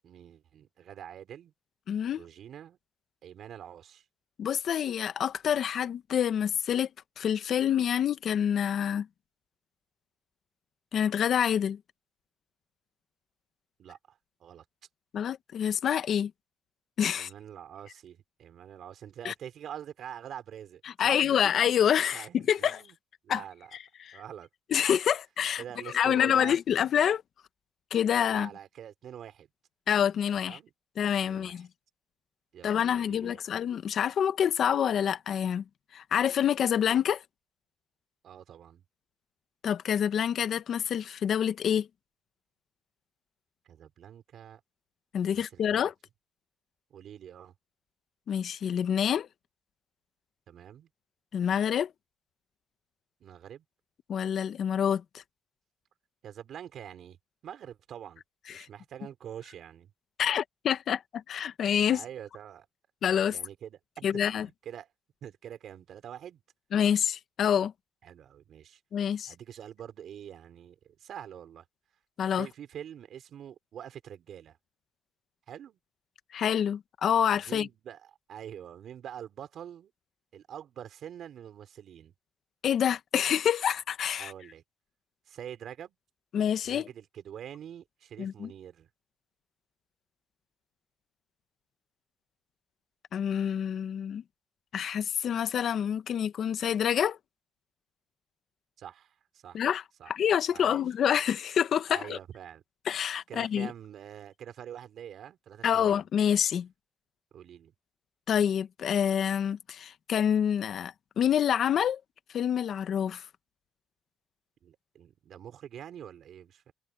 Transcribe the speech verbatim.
مين؟ غادة عادل، مم. روجينا، ايمان العاصي. بص، هي اكتر حد مثلت في الفيلم يعني كان كانت غادة عادل. لا، غلط. غلط، هي اسمها ايه؟ ايمان العاصي، ايمان العاصي. انت انت تيجي قصدك على غادة عبد الرازق صح؟ ايوه، ايوه. لا لا لا، غلط. كده او ان السكور انا ماليش في كام؟ الافلام كده. لا لا، كده اتنين واحد. او اتنين واحد. تمام. تمام، اتنين واحد. ماشي. طب يلا انا هجيب لك دورك. سؤال، مش عارفة ممكن صعب ولا لا يعني. عارف فيلم كازابلانكا؟ اه طبعا. طب كازابلانكا ده تمثل في دولة ايه؟ كازابلانكا. اديك تمثل في دولة اختيارات. ايه؟ قولي لي اه. ماشي، لبنان، تمام. المغرب، المغرب. ولا الامارات؟ كازابلانكا يعني ايه؟ مغرب طبعا. مش محتاجة نقاش يعني. ماشي. ايوه طبعا. خلاص. يعني كده. كده. كده. كده كام؟ تلاتة واحد. ماشي اهو. حلو قوي، ماشي. ماشي. هديك سؤال برضو، ايه يعني سهل والله. خلاص. في في فيلم اسمه وقفة رجالة. حلو. حلو، اه عارفاه. مين بقى ايوه مين بقى البطل الاكبر سنا من الممثلين؟ ايه ده؟ اقول لك. سيد رجب، ماشي. ماجد الكدواني، شريف منير. أمم، احس مثلا ممكن يكون سيد رجب. صح صح صح. صح. ايوه، شكله اكبر عايش. واحد. ايوه فعلا. كده ايوه. كام؟ آه كده فرق واحد ليا، ها، تلاتة اه اتنين. ماشي. قولي لي. طيب، آم، كان آه، مين اللي عمل فيلم العراف؟ ده مخرج يعني ولا ايه؟ مش فاهم.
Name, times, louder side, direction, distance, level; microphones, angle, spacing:
voice 1, 0.0-1.5 2.1-2.8 3.2-4.0 13.8-14.6 17.1-21.6 22.1-22.9 23.2-23.7 24.1-24.5 25.6-26.6 28.3-29.5 30.3-30.7 31.2-31.7 32.5-33.4 38.2-38.8 43.6-44.6 45.3-45.8 46.9-47.5 50.5-50.9 53.2-53.6 56.2-57.2 57.4-58.2 58.5-59.9 61.9-62.7 63.3-64.9 65.2-66.4 68.0-68.8 69.3-71.6 72.2-74.6 75.5-75.8 77.5-79.9 80.3-82.1 84.2-84.6 85.3-85.9 86.6-88.9 98.8-99.7 100.0-100.1 100.5-100.8 101.9-102.6 103.3-106.0 107.3-107.7 114.6-116.7, right 9 dB, 70° right, 4.4 m, -45 dB
voice 2, 1.9-2.2 4.4-6.9 7.2-9.1 10.9-11.8 15.1-16.3 17.0-17.3 19.2-19.3 20.9-22.8 23.3-23.4 24.0-24.2 24.7-25.6 25.9-27.2 27.9-28.5 29.9-30.6 31.0-31.7 32.6-35.6 35.9-37.2 39.6-41.9 45.1-45.9 48.3-49.3 51.3-51.9 54.1-55.2 58.5-58.7 60.2-62.0 63.0-63.4 64.0-64.5 66.7-67.7 68.9-69.3 72.2-72.5 76.3-77.7 82.6-84.3 86.3-86.9 88.2-88.5 93.1-94.2 94.7-97.2 99.5-102.2 102.9-103.7 105.6-106.7 108.3-112.0 112.3-113.2, left 9 dB, 65° left, 1.1 m, -27 dB
cardioid pair, 90°, 0 cm